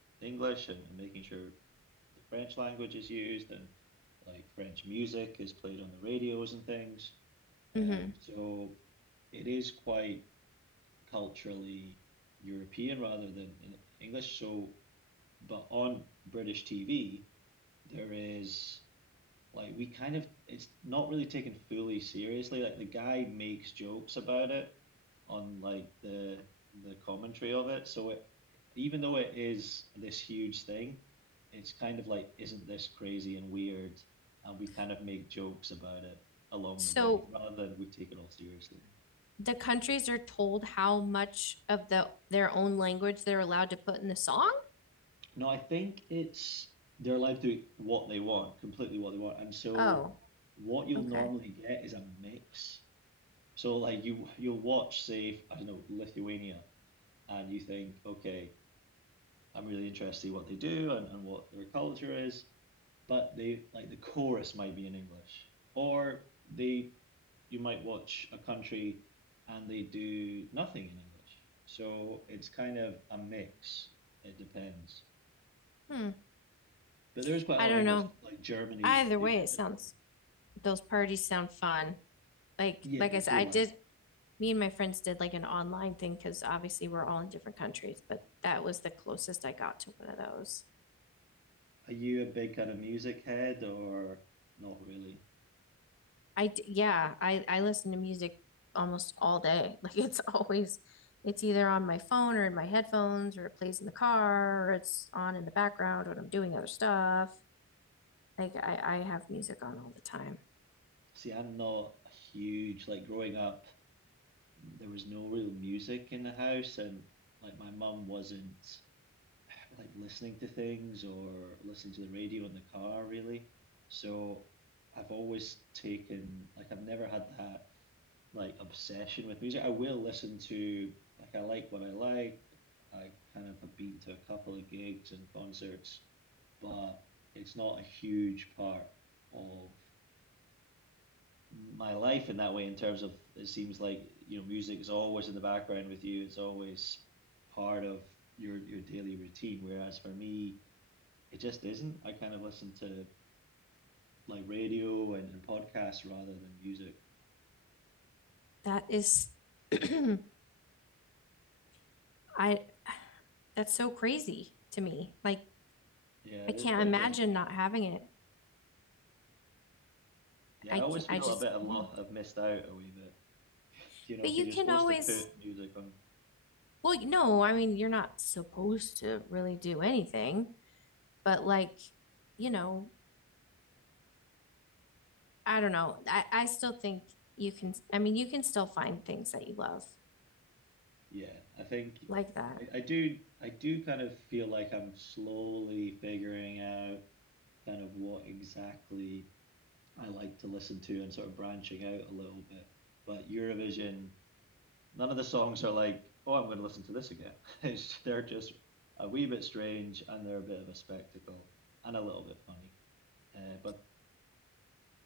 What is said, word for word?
English and making sure the French language is used and like French music is played on the radios and things. Mm-hmm. Um, so it is quite culturally European rather than English. So, but on British T V, there is like we kind of it's not really taken fully seriously. Like the guy makes jokes about it on like the the commentary of it. So it even though it is this huge thing, it's kind of like isn't this crazy and weird, and we kind of make jokes about it along the way So rather than we take it all seriously. the countries are told how much of the their own language they're allowed to put in the song? No, I think it's they're allowed to do what they want, completely what they want, and so Oh, what you'll okay. normally get is a mix. So like you you'll watch, say, I don't know, Lithuania, and you think, okay, I'm really interested in what they do and, and what their culture is, but they like the chorus might be in English, or they you might watch a country and they do nothing in English. So it's kind of a mix. It depends. Hmm. But there's quite a I lot don't of those know. like Germany. Either way, it sounds those parties sound fun. Like Yeah, like I said, I yeah. did me and my friends did like an online thing because obviously we're all in different countries, but that was the closest I got to one of those. Are you a big kind of music head or not really? I d- yeah, I I listen to music almost all day. Like it's always it's either on my phone or in my headphones or it plays in the car or it's on in the background when I'm doing other stuff. Like I I have music on all the time. See, I'm not a huge like growing up. There was no real music in the house, and like my mum wasn't like listening to things or listening to the radio in the car really. So I've always taken like I've never had that like obsession with music. I will listen to like I like what I like. I kind of have been to a couple of gigs and concerts, but it's not a huge part of my life in that way in terms of it seems like you know music is always in the background with you. It's always part of your your daily routine, whereas for me it just isn't. I kind of listen to like radio and, and podcasts rather than music. That is I that's so crazy to me. Like Yeah, I it is can't quite weird. imagine not having it. Yeah, I I always can't, I feel a just bit a can't. lot I've missed out a wee bit, you know, But because you you're can supposed to always, put music on. well, no, I mean, you're not supposed to really do anything, but like, you know, I don't know. I, I still think you can, I mean, you can still find things that you love Yeah, I think like that. I, I do I do kind of feel like I'm slowly figuring out kind of what exactly I like to listen to and sort of branching out a little bit. But Eurovision, none of the songs are like, oh, I'm going to listen to this again. It's, they're just a wee bit strange and they're a bit of a spectacle and a little bit funny. Uh, but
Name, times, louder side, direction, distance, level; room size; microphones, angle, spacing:
voice 1, 0.2-1.5 2.3-3.7 4.3-7.1 7.7-8.7 9.3-10.2 11.1-11.9 12.4-14.7 15.5-16.0 16.3-17.2 17.9-18.8 19.5-24.7 25.3-26.5 26.7-28.2 28.8-30.9 31.5-34.0 34.4-36.2 36.5-38.9 45.3-46.7 47.0-50.0 50.6-52.8 53.6-56.6 57.3-58.5 59.5-62.4 63.1-65.5 65.7-66.2 66.5-66.9 67.5-69.0 69.5-71.4 71.7-73.9 74.2-75.0 77.1-78.9 79.2-79.6 82.8-83.6 91.8-94.2 94.6-95.2 111.1-113.7 114.6-117.0 117.4-118.8 119.5-123.4 123.9-124.4 124.9-127.6 128.3-130.9 131.2-132.3 132.9-136.0 136.6-137.0 137.3-138.9 139.3-139.7 141.5-147.0 147.5-148.0 148.4-150.5 151.3-153.1 154.3-156.9 166.2-167.2 170.6-173.1 173.7-175.9 191.1-191.9 192.5-197.0 197.7-199.2 200.0-202.6 203.1-204.1 204.9-208.5 209.0-211.4 211.8-212.7 213.3-213.7, right 2 dB, 45° right, 1.3 m, -39 dB
voice 2, 7.7-8.1 36.8-37.2 39.4-44.6 49.7-50.1 51.1-51.3 75.9-76.1 77.6-78.1 78.8-79.9 80.6-82.0 82.6-83.7 84.4-88.8 89.1-89.7 90.0-90.6 96.4-98.3 98.7-100.8 101.2-107.3 108.4-110.4 158.6-159.2 159.7-160.2 162.3-162.6 162.9-163.2 163.6-165.4 166.6-168.0 170.7-170.8 171.1-171.3 171.7-171.8 173.9-175.0 176.8-180.5 181.2-181.9 182.4-182.9 185.5-187.0 187.4-189.8 192.1-192.6, left 4 dB, 60° left, 0.7 m, -32 dB
15.5 x 10.0 x 2.3 m
head